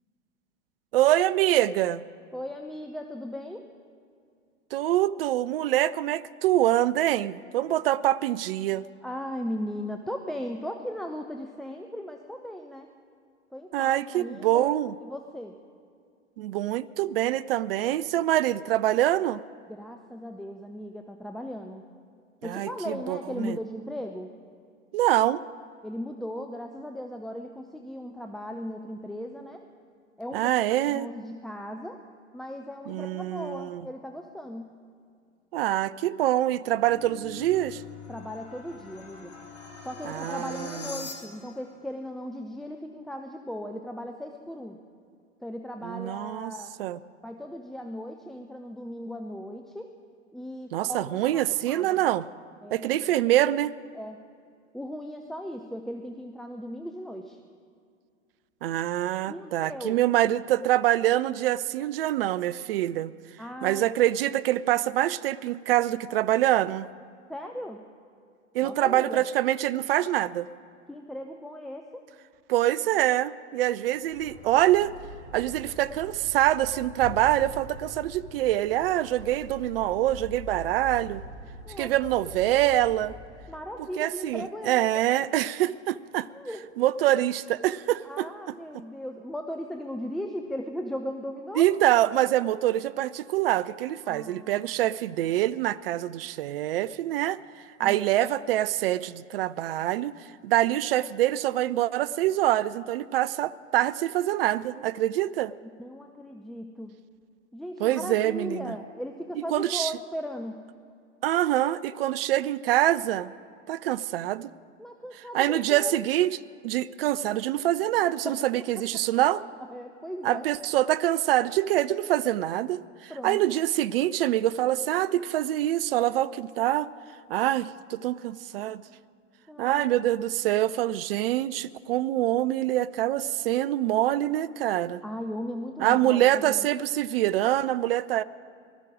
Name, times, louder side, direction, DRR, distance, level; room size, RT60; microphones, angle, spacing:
voice 1, 0.9-2.0 4.7-8.8 13.7-14.9 16.4-19.4 22.4-23.6 24.9-25.4 30.3-31.1 32.9-33.8 35.5-37.8 40.1-41.0 45.8-46.5 46.8-47.0 50.7-52.3 52.7-53.7 58.6-63.1 63.6-66.9 68.5-70.5 72.5-74.9 75.3-81.2 81.8-83.1 84.0-86.3 86.8-88.3 91.6-97.4 97.8-100.1 100.4-105.5 107.8-108.7 109.5-109.9 111.2-113.3 113.7-114.5 115.3-116.4 116.6-119.4 120.2-126.9 127.3-128.8 129.6-135.0 135.8-138.2, right 14 dB, 55° right, 17 dB, 0.5 m, -25 dB
voice 2, 2.3-3.7 9.0-12.9 13.5-14.7 15.0-15.6 19.7-21.8 22.4-24.3 25.8-29.6 30.2-32.0 32.3-34.8 38.1-39.3 39.8-44.8 45.4-46.7 47.2-50.0 50.3-52.1 52.6-53.2 53.9-54.2 54.7-57.4 59.3-60.0 63.4-63.9 67.3-67.8 68.6-69.2 70.9-72.1 81.6-82.3 83.5-85.0 86.3-86.6 88.0-91.7 94.1-94.9 97.8-98.0 105.6-106.9 107.5-110.6 114.8-116.0 118.2-118.4 118.8-118.9 119.7-120.5 123.1-123.6 129.5-129.8 135.0-136.7, equal, ahead, 4 dB, 0.3 m, -37 dB
sound 1, 36.5-41.6, left 4 dB, 45° left, 4.0 m, -43 dB
sound 2, 73.9-83.5, equal, 70° right, 4.5 m, -43 dB
19.5 x 12.5 x 5.0 m, 2.3 s
figure-of-eight pair, 90°, 36 cm